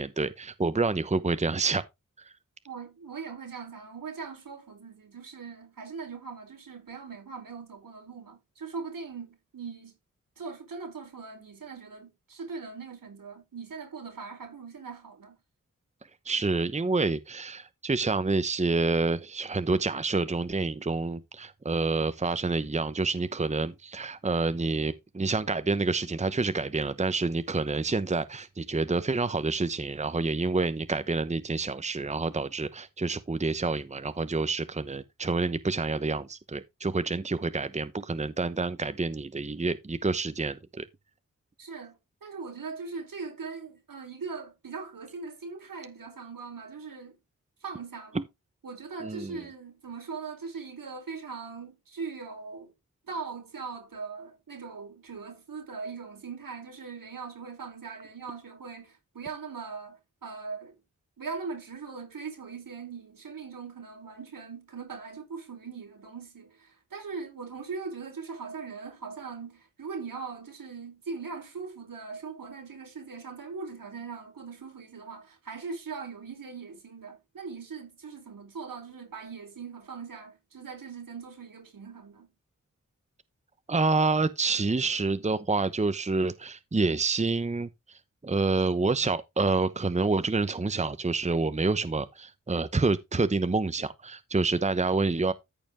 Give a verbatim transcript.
对，我不知道你会不会这样想。我我也会这样想，我会这样说服自己，就是还是那句话嘛，就是不要美化没有走过的路嘛，就说不定你做出真的做出了你现在觉得是对的那个选择，你现在过得反而还不如现在好呢。是因为，就像那些很多假设中、电影中，呃发生的一样，就是你可能，呃，你你想改变那个事情，它确实改变了，但是你可能现在你觉得非常好的事情，然后也因为你改变了那件小事，然后导致就是蝴蝶效应嘛，然后就是可能成为了你不想要的样子，对，就会整体会改变，不可能单单改变你的一个一个事件的，对。是，但是我觉得就是这个跟呃一个比较核心的心态比较相关吧，就是放下嘛。我觉得这嗯。是怎么说呢？这是一个非常具有道教的那种哲思的一种心态，就是人要学会放下，人要学会不要那么呃不要那么执着的追求一些你生命中可能完全可能本来就不属于你的东西。但是我同时又觉得，就是好像人，好像如果你要就是尽量舒服的生活在这个世界上，在物质条件上过得舒服一些的话，还是需要有一些野心的。那你是就是怎么做到，就是把野心和放下，就在这之间做出一个平衡呢？啊，其实的话就是野心，呃，我小，呃，可能我这个人从小就是我没有什么呃特特定的梦想，就是大家问要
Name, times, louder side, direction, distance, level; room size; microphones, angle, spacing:
voice 1, 0.0-1.8 16.3-40.8 48.1-48.2 49.0-49.4 83.7-95.3, right 3 dB, 20° right, 0.9 m, -28 dB
voice 2, 2.7-10.0 10.4-15.4 41.6-47.2 47.6-48.2 48.6-52.7 53.1-60.8 61.2-82.3, right 5 dB, 85° right, 4.4 m, -40 dB
13.5 x 5.1 x 3.7 m
cardioid pair, 55°, 33 cm